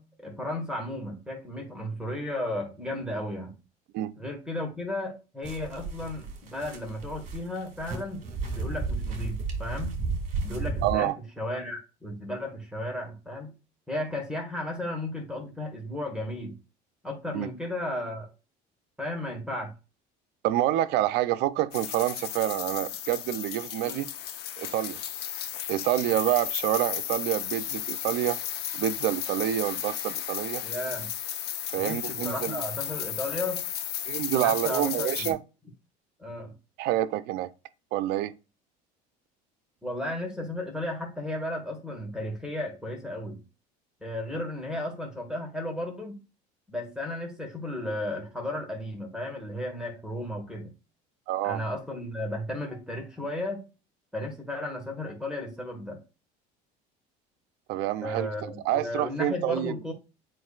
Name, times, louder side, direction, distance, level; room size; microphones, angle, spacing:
voice 1, 0.0-3.5 4.2-8.2 8.5-10.0 10.4-11.1 11.4-13.5 13.9-16.6 17.0-18.3 19.0-19.7 23.8-24.0 30.6-31.1 31.7-33.6 34.4-35.4 36.2-36.5 39.8-43.4 44.0-46.2 46.7-50.7 51.4-53.6 54.1-56.0 58.0-59.9, left 1 dB, 5° right, 1.3 m, -34 dB
sound 1, 5.4-10.9, right 4 dB, 45° right, 1.8 m, -33 dB
voice 2, 10.8-11.2 17.3-17.5 20.4-24.1 24.6-25.0 25.7-28.4 28.7-30.6 31.7-32.6 34.1-35.4 36.8-37.5 37.9-38.3 51.3-51.6 57.7-58.3 58.6-59.7, right 13 dB, 65° right, 0.5 m, -27 dB
sound 2, 21.7-35.3, left 10 dB, 60° left, 0.8 m, -34 dB
7.7 x 2.6 x 2.4 m
supercardioid pair, 100°, 18 cm